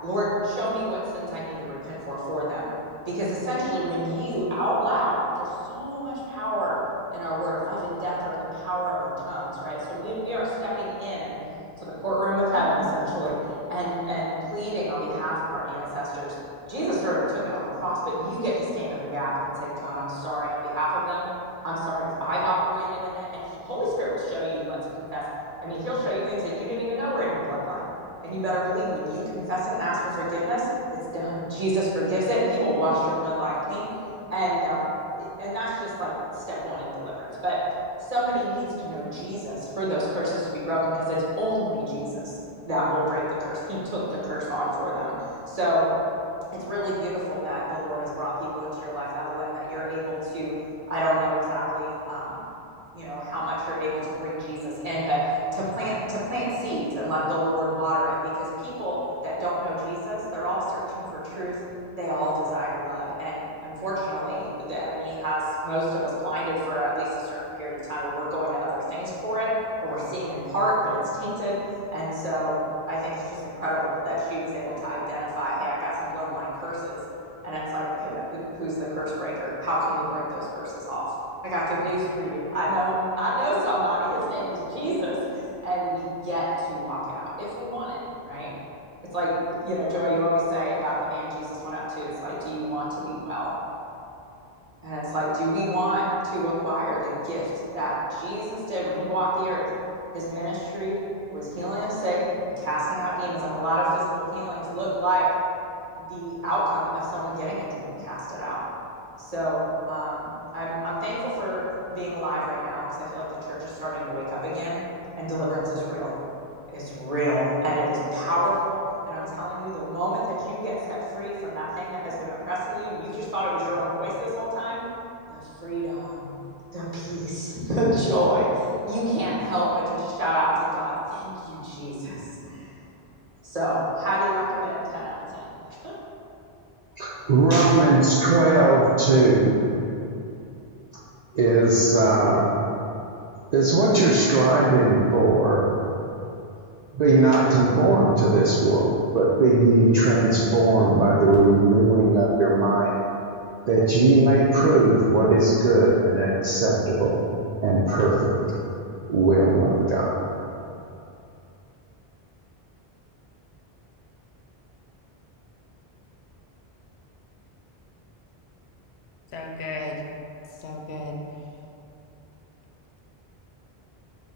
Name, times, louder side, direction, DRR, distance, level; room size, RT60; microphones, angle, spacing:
voice 1, 0.0-2.7 3.1-6.8 7.1-11.4 11.8-13.4 13.7-16.3 16.7-21.3 21.6-25.2 25.6-27.9 28.2-33.9 34.3-34.9 35.2-37.6 38.1-42.3 42.6-45.1 45.5-45.9 46.5-50.5 50.9-52.4 52.9-55.2 55.5-59.0 59.2-61.5 62.0-69.5 69.8-71.6 71.9-72.6 72.9-77.0 77.4-81.1 81.4-88.5 89.1-93.5 94.8-99.7 100.1-101.0 101.3-102.2 102.5-105.3 105.9-108.6 109.2-114.8 115.2-116.1 116.7-124.8 125.3-126.3 126.7-132.2 132.4-132.7 133.4-135.5 135.8-135.9, equal, 40° right, -7 dB, 1.1 m, -28 dB
voice 2, 137.0-139.5 141.3-142.5 143.5-145.7 146.9-152.9 153.7-157.2 157.6-158.3 159.1-160.2, right 2 dB, 55° right, -6 dB, 0.5 m, -19 dB
voice 3, 169.3-170.1 170.6-171.2, left 2 dB, 80° left, 1 dB, 0.8 m, -33 dB
5.1 x 2.1 x 4.8 m, 2.7 s
omnidirectional pair, 1.1 m